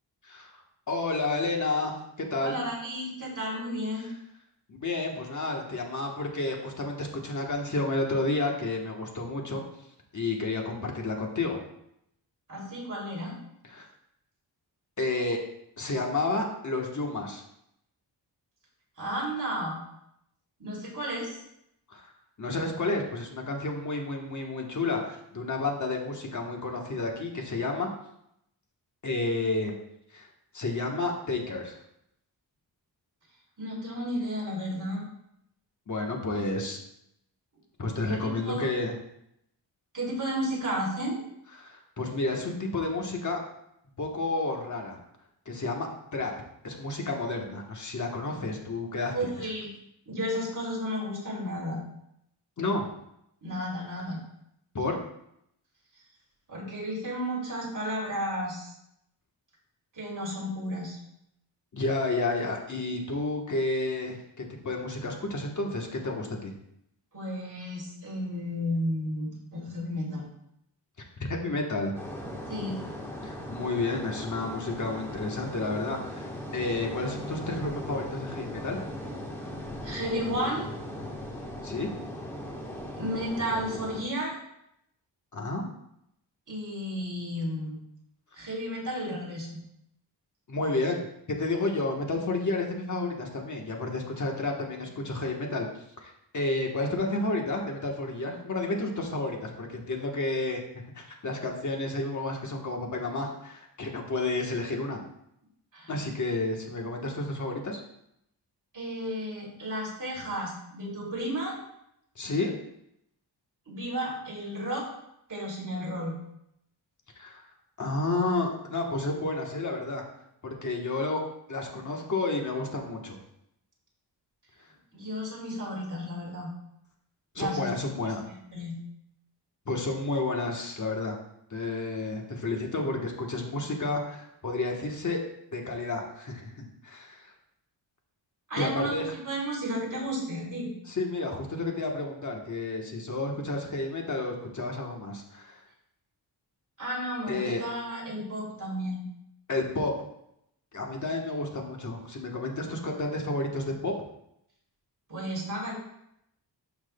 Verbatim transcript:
Hola Elena, ¿qué Hola tal? David, ¿qué tal? Muy bien. Bien, pues nada, te llamaba porque justamente escuché una canción el otro día que me gustó mucho y quería compartirla contigo. ¿Así? ¿Cuál era? Eh, Se llamaba Los Yumas. Anda, no sé cuál es. ¿No sabes cuál es? Pues es una canción muy, muy, muy, muy chula de una banda de música muy conocida aquí que se llama, eh, se llama Takers. No tengo ni idea, la verdad. Bueno, pues, pues te ¿Qué recomiendo tipo, que, qué tipo de música hacen? pues mira, es un tipo de música un poco rara que se llama trap. Es música moderna. No sé si la conoces. ¿Tú qué edad tienes? Uy, yo esas cosas no me gustan nada. No, Nada, nada. por. Porque dicen muchas palabras que no son puras. Ya, ya, ya. ¿Y tú qué, qué tipo de música escuchas entonces? ¿Qué te gusta a ti? Pues em, el heavy metal. Heavy metal. Sí. Muy bien, es una música muy interesante, la verdad. Eh, ¿cuáles son tus tres grupos favoritos de heavy metal? Heavy One, ¿Sí? Metal for Gear Ah, y mm, Heavy Metal el regreso. muy bien. ¿Qué te digo yo? Metal for Gear es de mis favoritas también. Y aparte de escuchar trap, también escucho heavy metal. Eh, ¿cuál es tu canción favorita de Metal for Gear? Bueno, dime tus dos favoritas, porque entiendo que las canciones hay algunas que son como papá y mamá, que no puedes elegir una. Así que si me comentas tus dos favoritas. Eh, las cejas de tu prima, Sí. viva el rock, pero sin el roll. Ah, no, pues son buenas, eh, la verdad. Porque yo lo- las conozco y me gustan mucho. Yo son mis favoritas, la verdad. Son Las buenas, son escucho buenas. siempre. Pues son muy buenas, la verdad. Te, te felicito porque escuchas música, podría decirse, de calidad. Y ¿Hay algún aparte de... otro tipo de música que te guste a ti? Sí, mira, justo es lo que te iba a preguntar, que si solo escuchabas heavy metal o escuchabas algo más. Ah, no, me Eh, gusta el pop también. el pop, a mí también me gusta mucho. Si me comentas tus cantantes favoritos de pop, Pues nada,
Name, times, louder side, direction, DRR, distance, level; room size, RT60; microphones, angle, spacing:
voice 1, 0.9-2.6 4.0-4.1 4.7-9.6 10.1-11.6 13.7-13.9 15.0-15.4 15.8-17.4 21.9-22.1 22.4-27.9 29.0-29.7 30.1-30.3 30.5-31.8 35.9-36.8 37.8-38.9 41.6-43.4 44.0-45.0 45.5-46.3 46.6-49.3 52.6-52.9 54.7-55.0 61.7-66.5 71.2-72.0 73.2-78.8 81.6-81.9 85.3-85.7 90.5-95.7 96.0-100.6 100.9-105.0 105.9-107.8 112.2-112.5 117.2-117.4 117.8-120.0 120.4-121.2 121.5-123.2 127.3-128.2 129.7-131.2 131.5-135.2 135.5-137.3 138.6-139.0 140.9-145.6 147.3-147.6 149.5-150.1 150.7-153.9, left 2 dB, 45° left, 1 dB, 1.2 m, -31 dB
voice 2, 2.4-4.1 12.5-13.4 19.0-19.8 20.6-21.4 33.6-35.1 37.8-38.0 38.4-38.7 39.9-41.2 49.1-49.7 50.1-51.8 53.4-54.2 56.5-58.7 59.9-61.0 67.1-70.3 72.5-72.8 79.8-80.7 83.0-84.3 86.5-87.8 88.3-89.6 105.7-105.9 108.7-111.6 113.7-114.9 115.3-116.2 124.9-126.5 127.3-127.7 128.0-128.8 138.5-138.9 139.2-140.7 146.8-149.0 155.1-155.7, equal, 45° right, -4 dB, 2.8 m, -33 dB
sound 1, 71.9-84.0, left 1 dB, 5° left, 1.2 m, -38 dB
12.0 x 5.9 x 2.2 m, 0.77 s
wide cardioid pair, 170°, 43 cm